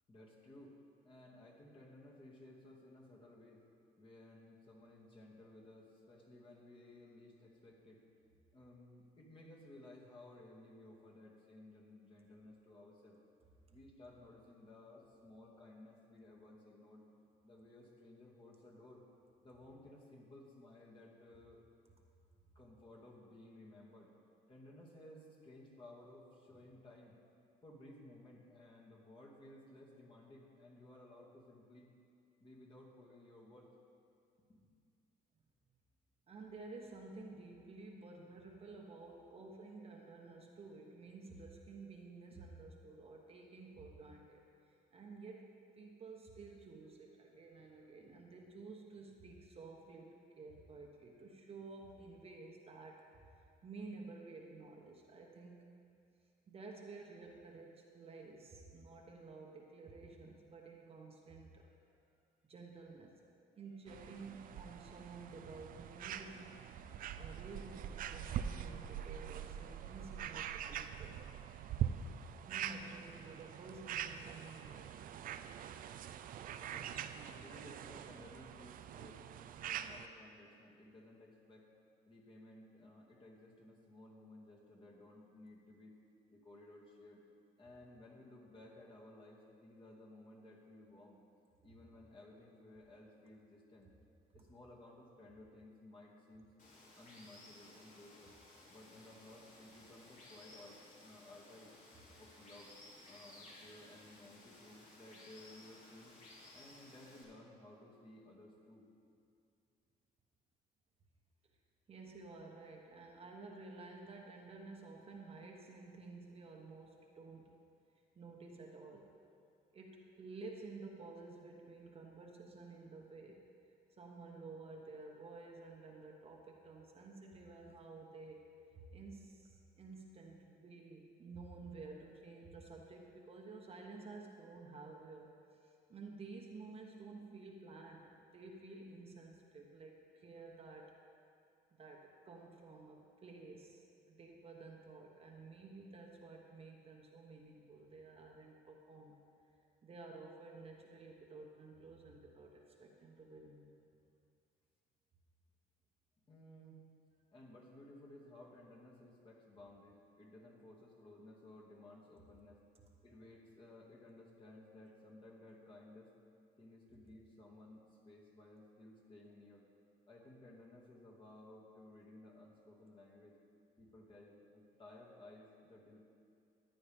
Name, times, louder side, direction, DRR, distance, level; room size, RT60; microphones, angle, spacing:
voice 1, 0.1-0.7 1.0-3.6 4.0-8.0 8.5-13.2 13.7-17.0 17.4-19.0 19.4-21.6 22.5-24.1 24.5-27.2 27.6-31.9 32.4-33.7 34.5-34.8 76.6-81.7 82.0-86.0 86.3-87.2 87.6-91.2 91.6-93.9 94.3-96.5 97.0-98.3 98.7-101.7 102.2-102.7 103.1-106.2 106.5-108.9 156.3-156.8 157.3-162.6 163.0-166.1 166.6-169.6 170.1-173.4 173.8-176.0, left 1 dB, 30° left, -3 dB, 2.3 m, -57 dB
voice 2, 36.3-45.5 45.8-55.8 56.5-61.7 62.4-63.1 63.6-66.6 67.1-71.2 72.5-74.9 111.9-117.5 118.1-119.1 119.7-123.4 124.0-128.4 128.7-135.3 135.6-140.9 141.7-149.2 149.8-153.9 169.2-169.3, right 3 dB, 35° right, 0 dB, 1.2 m, -52 dB
sound 1, 63.9-80.1, right 9 dB, 55° right, 0.5 m, -44 dB
Water, 96.6-107.2, left 2 dB, 50° left, 2.8 m, -58 dB
14.5 x 10.0 x 3.6 m, 2.4 s
cardioid pair, 110°, 17 cm